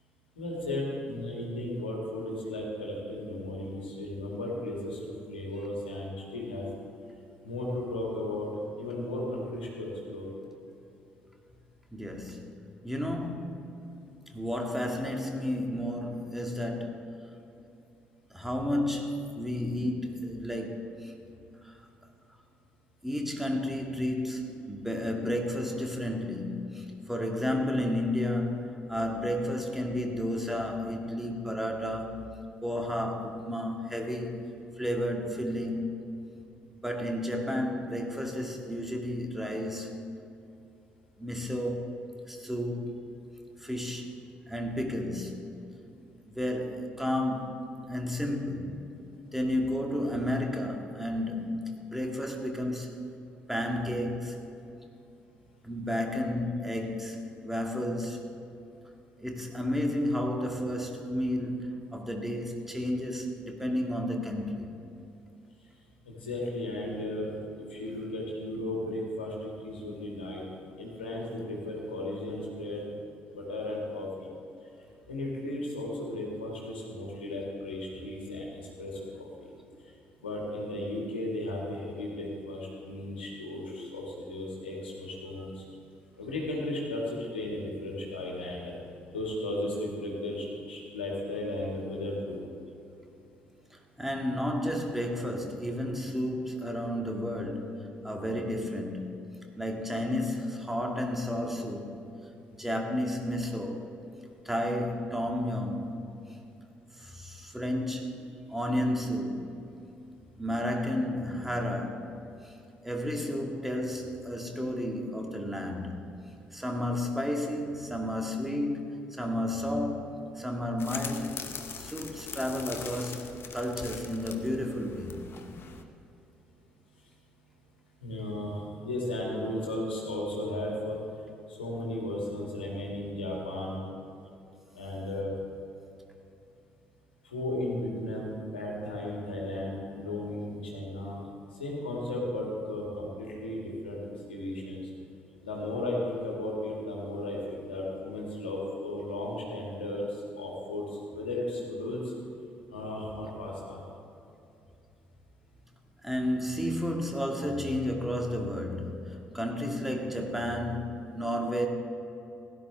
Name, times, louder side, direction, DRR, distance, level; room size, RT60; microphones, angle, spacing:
voice 1, 0.4-5.0 5.3-6.6 7.4-8.5 8.8-10.3 66.1-70.4 70.8-72.8 73.3-74.3 75.1-79.5 80.2-85.6 86.2-88.7 89.1-92.4 128.0-131.0 131.5-133.8 134.7-135.3 137.2-141.2 141.6-144.0 144.3-144.9 145.4-152.1 152.7-153.8, left 1 dB, 80° left, -2 dB, 2.1 m, -35 dB
voice 2, 11.9-13.6 14.3-17.2 18.3-21.1 21.6-21.7 23.0-32.2 32.6-34.4 34.8-36.0 36.8-40.1 41.2-43.0 43.6-44.1 44.5-45.6 46.3-48.8 49.3-52.9 53.5-54.5 55.6-58.4 59.2-64.7 93.7-101.9 102.6-103.9 104.4-106.1 107.0-109.6 110.4-112.2 112.4-112.5 112.8-116.1 116.5-121.5 121.7-125.2 156.0-161.7, left 1 dB, 5° right, 1 dB, 2.1 m, -32 dB
sound 1, 120.8-125.8, left 6 dB, 45° left, 0.9 m, -42 dB
16.5 x 11.0 x 3.5 m, 2.7 s
figure-of-eight pair, 45°, 5 cm